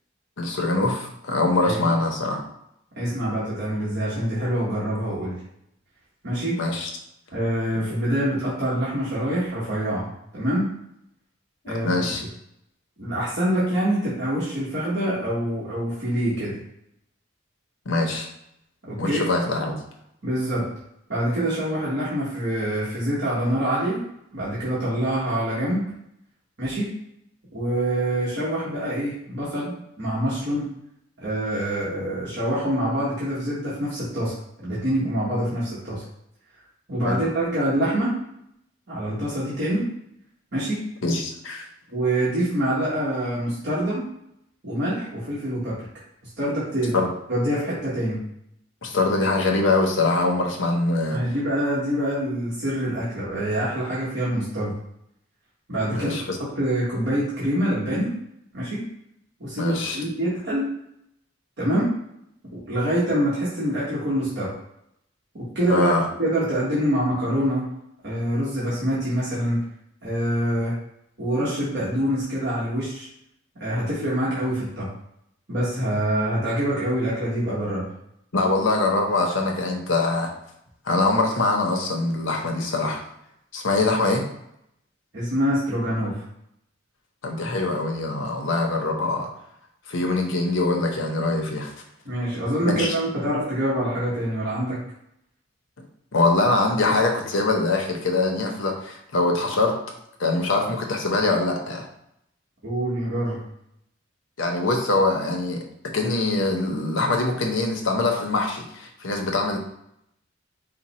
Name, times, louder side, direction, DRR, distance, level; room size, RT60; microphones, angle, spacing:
voice 1, 0.4-2.4 6.6-6.9 11.6-12.2 17.9-18.3 19.0-19.7 37.0-37.2 41.0-41.6 46.9-47.1 48.8-51.2 55.9-56.4 59.6-60.0 65.7-66.1 78.3-80.3 80.8-83.0 83.5-84.2 87.2-89.3 89.9-91.7 92.7-92.9 96.1-99.8 100.2-101.9 104.4-105.6 105.9-109.6, left 2 dB, 85° left, 2 dB, 0.9 m, -23 dB
voice 2, 1.6-2.0 3.0-5.4 6.2-6.6 7.3-10.1 10.3-10.7 11.7-12.0 13.0-16.6 18.8-19.2 20.2-20.7 21.1-24.0 24.3-25.9 26.6-26.9 27.5-30.7 31.2-36.0 36.9-38.2 38.9-39.9 40.5-40.8 41.9-44.0 44.6-45.8 46.4-46.9 47.3-48.2 51.1-54.8 55.7-56.1 56.6-58.1 58.5-58.8 59.4-60.7 61.6-61.9 62.7-64.5 65.5-65.9 66.2-67.7 68.0-69.6 70.0-70.7 71.2-73.1 73.6-74.9 75.5-77.9 85.1-86.2 92.0-94.8 102.6-103.4, right 1 dB, 60° right, -9 dB, 1.4 m, -25 dB
5.1 x 2.2 x 4.2 m, 0.77 s
head